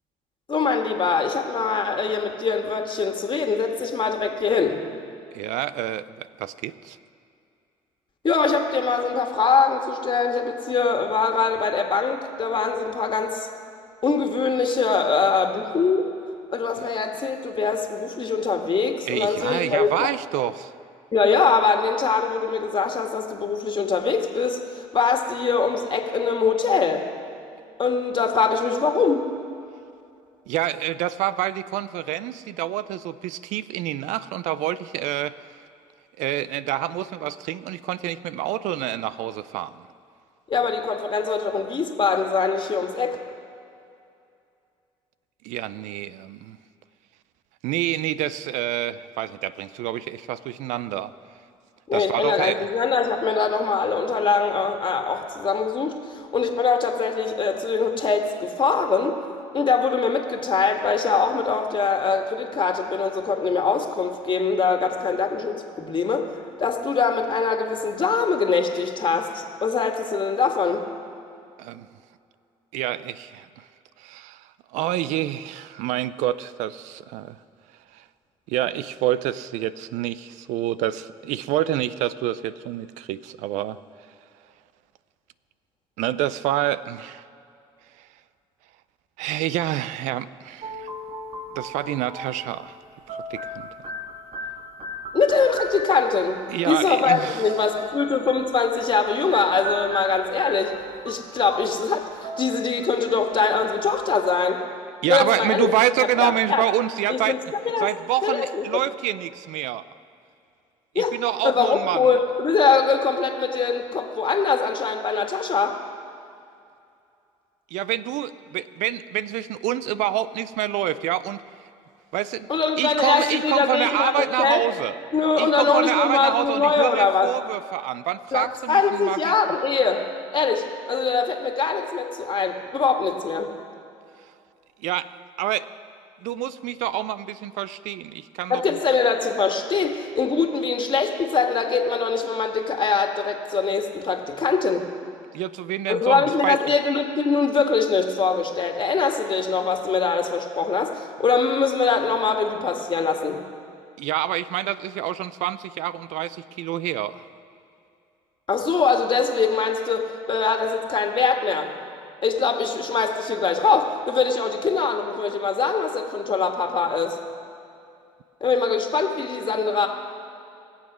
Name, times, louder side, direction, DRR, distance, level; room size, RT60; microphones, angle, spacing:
voice 1, 0.5-4.8 8.2-13.5 14.0-16.0 16.5-20.1 21.1-27.0 27.8-29.3 40.5-43.2 51.9-59.2 59.5-66.3 66.6-70.8 95.1-96.4 96.6-100.7 101.0-104.6 105.1-105.7 106.0-106.6 107.1-107.4 107.6-107.9 108.2-108.8 110.9-111.1 111.4-115.8 122.5-124.6 125.1-127.3 128.3-130.0 130.3-133.5 138.5-144.9 145.9-153.4 158.5-161.7 162.2-167.1 168.4-169.9, left 5 dB, 40° left, 4 dB, 1.7 m, -22 dB
voice 2, 5.3-7.0 16.8-16.9 19.1-20.7 30.5-35.3 36.2-39.7 45.4-46.6 47.6-51.1 51.9-52.7 71.6-71.9 72.7-73.5 74.0-74.4 74.7-77.4 77.9-78.0 78.5-83.8 86.0-87.2 89.2-90.9 91.5-92.8 93.3-93.6 96.5-97.4 105.0-107.4 107.8-109.8 111.0-112.1 117.7-121.4 122.1-122.5 122.8-124.9 125.4-129.3 134.8-135.1 135.4-135.7 136.2-138.6 145.3-146.6 154.0-157.2, right 13 dB, 80° right, 17 dB, 0.4 m, -27 dB
sound 1, 90.6-96.5 97.5-104.4, equal, 50° right, 2.1 m, -36 dB
20.5 x 7.3 x 6.1 m, 2.5 s
supercardioid pair, 65°, 13 cm